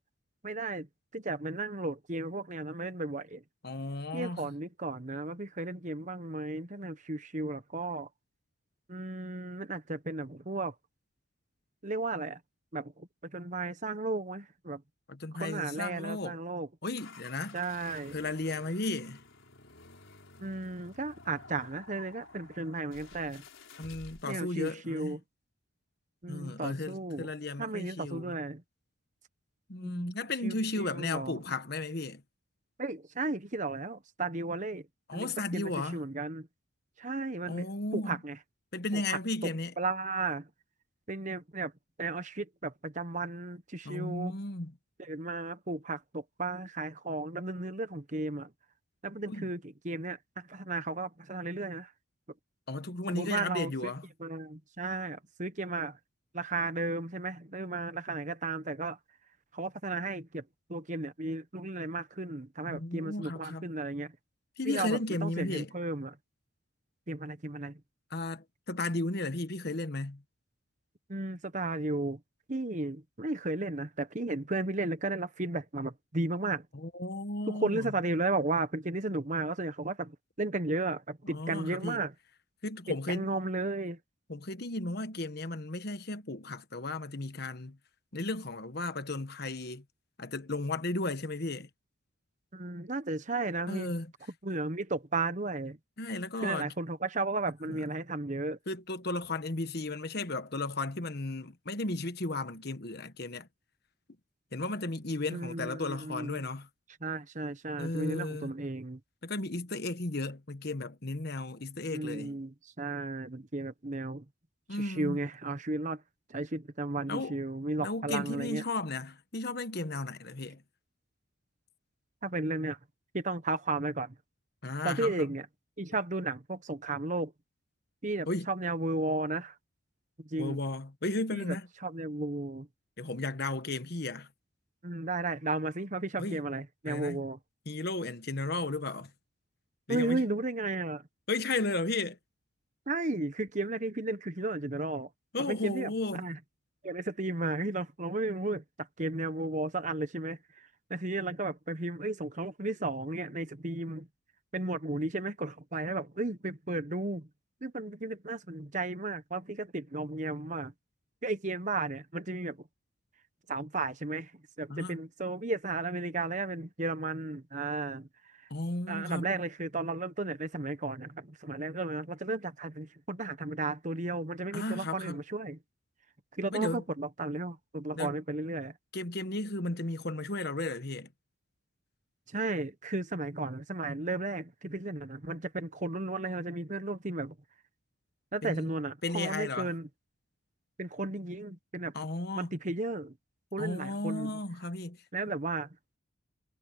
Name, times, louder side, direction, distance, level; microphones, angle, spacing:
voice 1, 0.4-0.9 1.1-3.4 4.1-8.1 8.9-10.7 11.8-12.4 12.7-14.8 15.3-16.7 17.5-18.1 20.4-23.4 24.3-25.2 26.2-27.3 27.6-28.6 29.8-30.1 30.4-31.4 32.8-34.8 35.1-36.5 37.0-37.6 37.9-38.4 38.9-39.2 39.8-40.5 41.1-41.7 42.0-44.3 45.0-48.5 49.0-51.9 53.1-53.9 54.2-56.0 56.3-59.0 59.5-60.4 60.7-64.1 64.6-66.2 67.1-67.8 71.1-72.2 72.5-76.7 77.5-82.1 82.9-84.0 92.5-93.9 94.4-95.8 96.4-98.6 105.3-106.5 107.0-109.0 111.9-114.2 114.7-116.0 116.3-118.6 122.2-122.8 123.1-124.1 124.8-125.5 125.8-127.3 128.0-129.6 130.2-130.6 131.3-131.6 131.8-132.7 134.8-137.4 139.9-141.0 142.9-145.1 145.5-146.4 146.8-154.1 154.5-157.3 157.6-160.7 161.2-162.6 163.5-164.3 164.6-168.4 168.9-175.6 176.3-178.7 182.3-187.3 188.3-189.9 190.8-191.9 192.3-193.1 193.5-194.3 195.1-195.7, right 2 dB, 35° right, 1.2 m, -34 dB
voice 2, 3.6-4.4 15.1-16.4 16.8-17.6 18.1-19.2 23.8-25.2 26.3-28.4 29.7-32.2 35.1-36.0 37.4-38.2 38.7-39.7 43.8-44.7 49.3-49.5 52.7-54.0 62.7-63.6 64.6-65.7 68.1-70.2 76.7-77.9 81.2-82.0 82.6-83.3 84.3-87.8 88.1-89.8 90.2-91.7 93.7-94.1 96.0-96.7 97.7-97.8 98.7-103.5 104.5-106.7 107.8-108.5 109.2-112.4 114.7-115.2 117.1-117.4 117.8-120.6 124.6-125.3 128.3-128.5 130.4-131.7 133.0-134.3 136.2-136.4 136.9-137.2 137.7-139.1 139.9-140.2 141.3-142.2 145.3-146.3 164.7-165.0 168.5-169.3 174.5-175.2 176.5-176.8 177.9-178.1 178.9-181.1 188.4-188.7 189.0-189.7 191.9-192.5 193.6-195.0 195.3-195.4, left 2 dB, 50° left, 1.3 m, -34 dB
sound 1, 17.0-24.5, left 3 dB, 70° left, 4.6 m, -52 dB
head